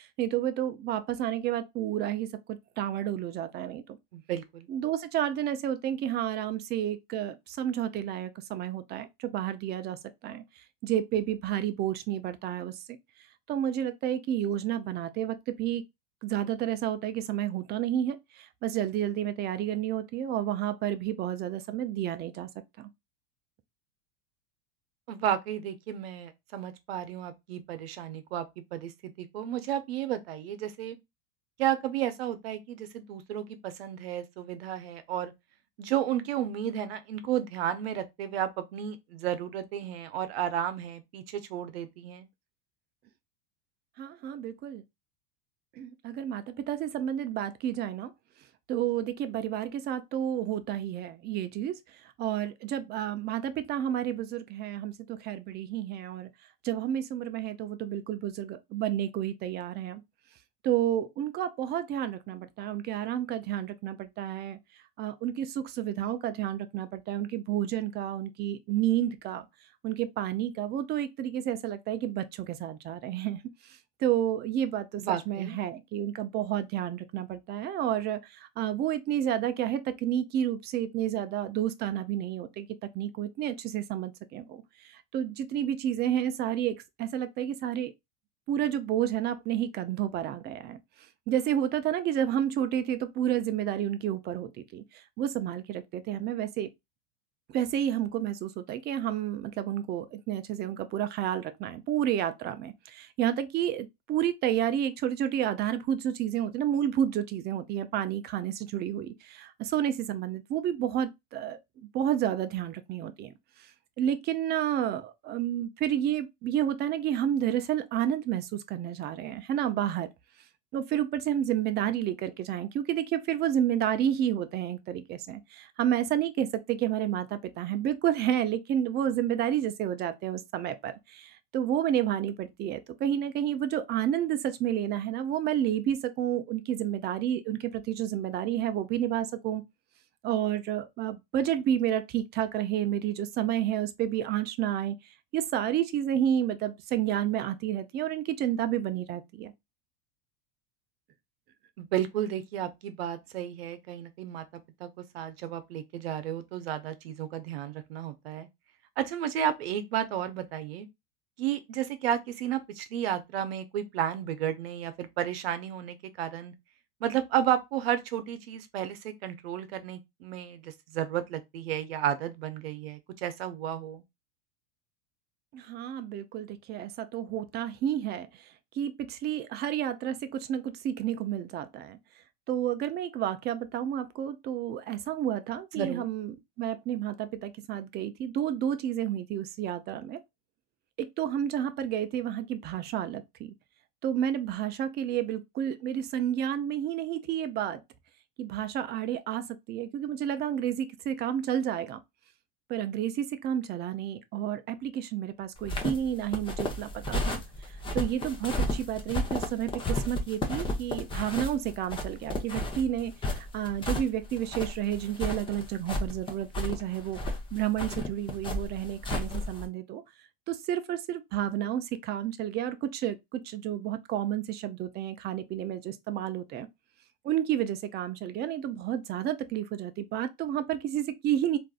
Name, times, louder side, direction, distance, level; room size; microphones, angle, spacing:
voice 1, 0.0-4.0 4.7-12.8 13.5-15.8 16.2-22.5 22.8-22.9 44.0-44.8 45.8-48.1 48.7-56.3 56.6-60.0 60.6-64.6 65.0-69.4 69.8-82.7 82.9-87.9 88.5-90.8 91.3-96.7 97.5-111.6 111.9-113.7 114.0-120.1 120.7-139.6 140.2-145.0 145.3-149.5 175.5-182.0 182.5-190.2 191.0-193.5 194.0-197.8 198.4-202.0 202.7-207.4 207.7-217.2 217.5-220.0 220.5-226.7 227.2-231.6, right 11 dB, 35° right, 0.4 m, -30 dB
voice 2, 4.1-4.7 25.1-28.4 28.7-28.9 29.2-31.0 31.6-35.3 35.8-42.3 75.0-75.6 151.8-154.5 154.8-158.5 159.0-160.9 161.4-166.5 167.0-174.0 185.8-186.1, right 10 dB, 80° right, 0.7 m, -32 dB
sound 1, 205.6-219.7, left 1 dB, 15° left, 0.7 m, -33 dB
3.5 x 2.6 x 2.3 m
supercardioid pair, 120°, 30 cm